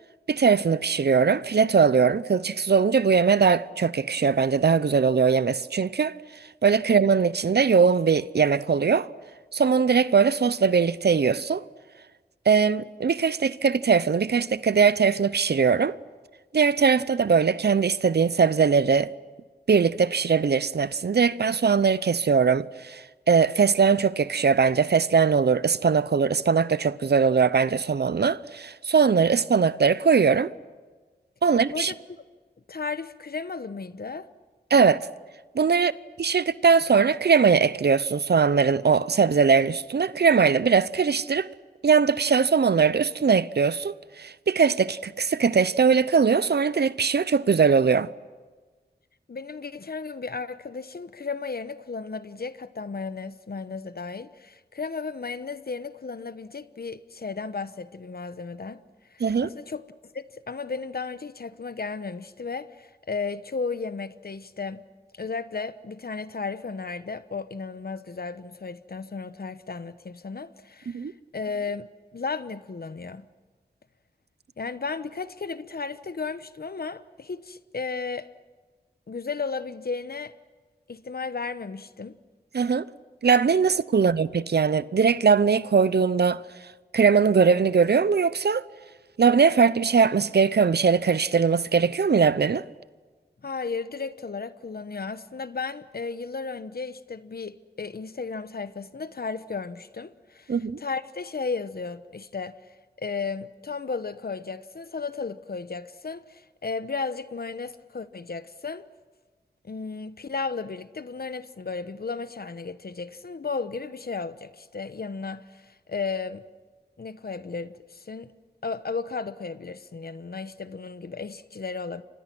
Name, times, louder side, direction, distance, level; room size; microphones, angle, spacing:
voice 1, 0.3-6.2 6.6-9.1 9.5-11.6 12.5-15.9 16.5-19.1 19.7-30.5 31.4-31.9 34.7-35.1 35.5-35.9 36.2-41.5 41.8-48.1 59.2-59.5 70.9-71.1 82.5-82.8 83.2-86.4 86.9-88.6 89.2-92.6 100.5-100.8, right 5 dB, 75° right, 0.7 m, -21 dB
voice 2, 32.7-34.3 49.3-58.8 59.1-64.8 65.1-71.0 71.3-73.3 74.6-78.3 79.1-80.3 80.9-82.1 93.4-102.6 103.0-108.8 109.6-116.4 117.0-118.3 118.6-122.0, left 4 dB, 65° left, 1.0 m, -34 dB
30.0 x 25.0 x 6.2 m
wide cardioid pair, 50°, 17 cm